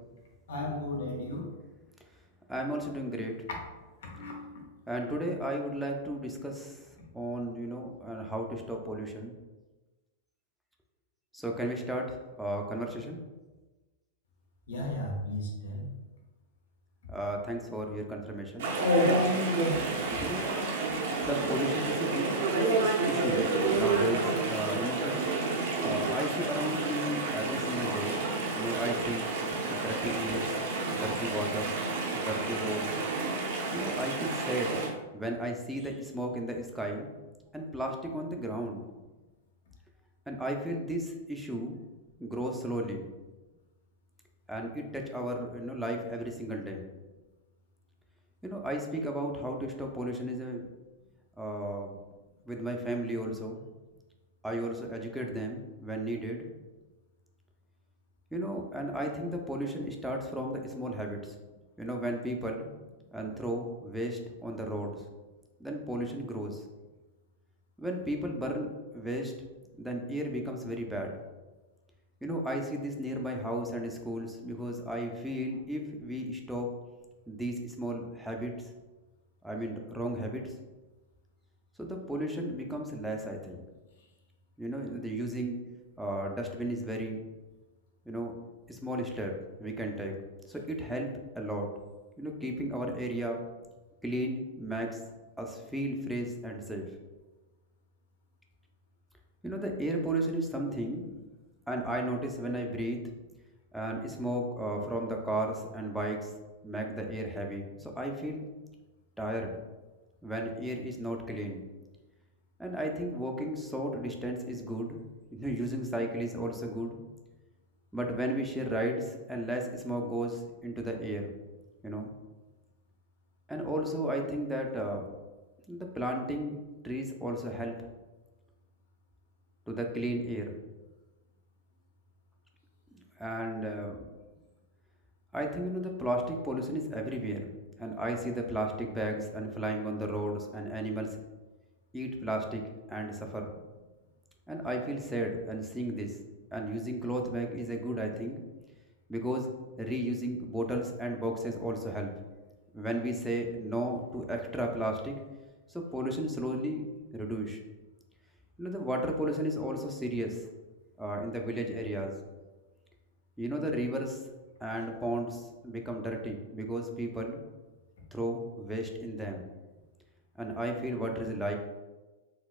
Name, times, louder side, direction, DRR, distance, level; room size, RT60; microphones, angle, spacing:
voice 1, 0.5-1.5 4.0-4.6 14.7-15.9 166.0-166.1, left 1 dB, 80° left, 1 dB, 0.8 m, -35 dB
voice 2, 2.5-3.4 4.9-6.8 7.1-9.3 11.3-13.2 17.1-18.7 20.2-20.5 21.2-22.4 22.7-23.4 23.7-25.2 25.8-28.3 28.5-29.3 29.7-30.5 30.9-31.8 32.1-32.9 33.7-34.8 35.1-37.1 37.5-38.8 40.3-41.8 42.2-43.0 44.5-46.8 48.4-50.7 51.4-52.0 52.5-53.6 54.4-56.5 58.3-61.3 61.8-62.7 63.1-65.0 65.6-66.6 67.8-69.3 69.8-71.2 72.2-76.7 77.3-78.5 79.4-80.5 81.8-83.7 84.6-85.6 86.0-87.2 88.1-88.3 88.7-90.2 90.5-91.7 92.2-93.4 94.0-95.0 95.4-96.9 99.4-101.2 101.7-103.0 103.7-106.3 106.6-108.5 109.2-109.6 110.2-111.7 112.6-115.0 115.3-117.0 117.9-121.3 121.8-122.1 123.5-125.1 125.7-126.6 126.8-127.8 129.7-130.6 132.9-134.1 135.3-137.5 137.8-141.2 141.9-142.6 142.9-143.5 144.5-146.2 146.5-148.4 149.1-149.5 149.8-152.1 152.7-155.2 155.7-156.8 157.1-157.6 158.6-160.5 161.0-162.1 163.4-164.2 164.6-167.4 168.1-169.4 170.4-171.5, right 1 dB, ahead, 1 dB, 0.4 m, -34 dB
Chatter / Stream, 18.6-34.9, right 2 dB, 70° right, 0.6 m, -29 dB
4.0 x 2.2 x 2.3 m, 1.2 s
supercardioid pair, 145°, 0 cm